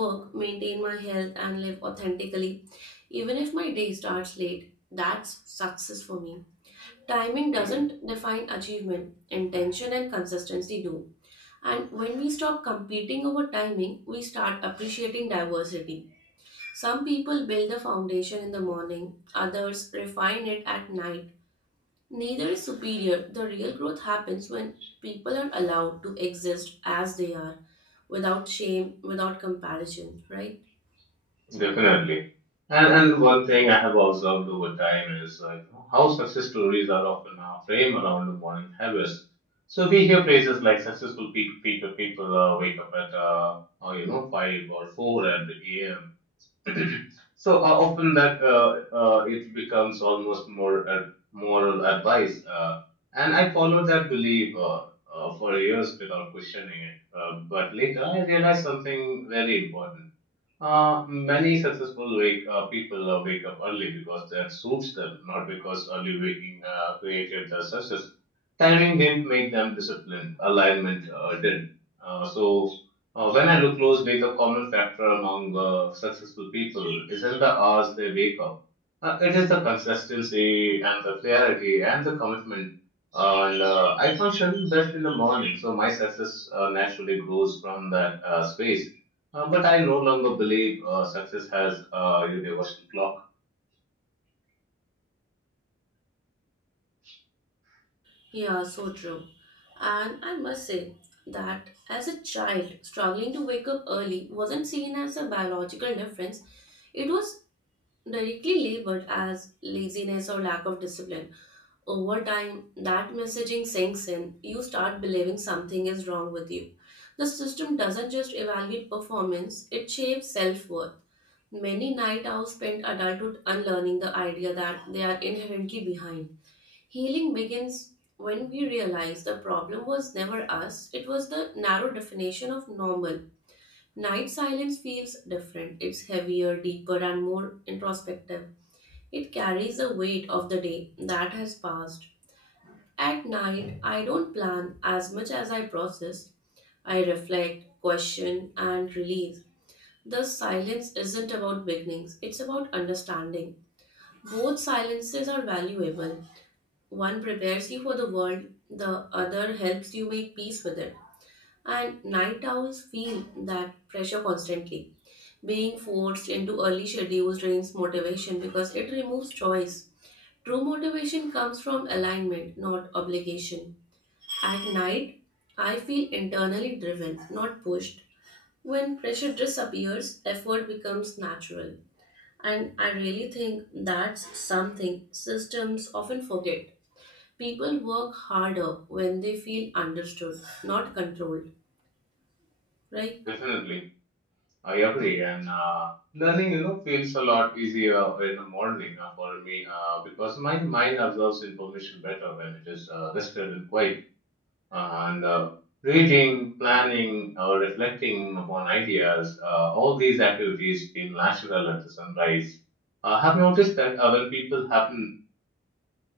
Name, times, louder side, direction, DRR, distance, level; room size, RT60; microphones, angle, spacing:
voice 1, 0.0-4.6 4.9-6.4 6.6-11.0 11.4-16.0 16.4-21.3 22.1-24.7 25.0-27.5 28.1-30.5 98.3-99.2 99.8-100.9 101.3-101.6 101.9-106.4 106.9-107.3 108.1-111.6 111.9-120.9 121.5-126.3 126.9-127.8 128.2-133.2 134.0-138.5 139.1-142.0 142.6-146.2 146.8-149.4 150.0-153.5 154.0-156.2 156.9-158.4 158.7-161.1 161.6-164.8 165.1-173.7 174.3-175.1 175.6-177.9 178.3-178.4 178.6-181.7 182.2-186.6 187.0-191.4 192.9-193.2, left 1 dB, 25° right, -3 dB, 1.2 m, -30 dB
voice 2, 31.5-32.2 32.7-39.2 39.7-43.5 43.8-46.0 46.7-47.0 47.4-51.0 51.3-52.7 53.1-54.8 55.1-59.9 60.6-68.0 68.6-71.6 72.0-72.7 73.1-76.1 76.4-78.5 79.0-82.7 83.1-88.8 89.3-93.1 193.3-193.8 194.6-195.9 196.1-203.9 204.7-205.5 205.8-212.4 213.0-215.1, right 1 dB, 45° right, -4 dB, 1.2 m, -24 dB
5.2 x 2.4 x 2.5 m, 0.31 s
head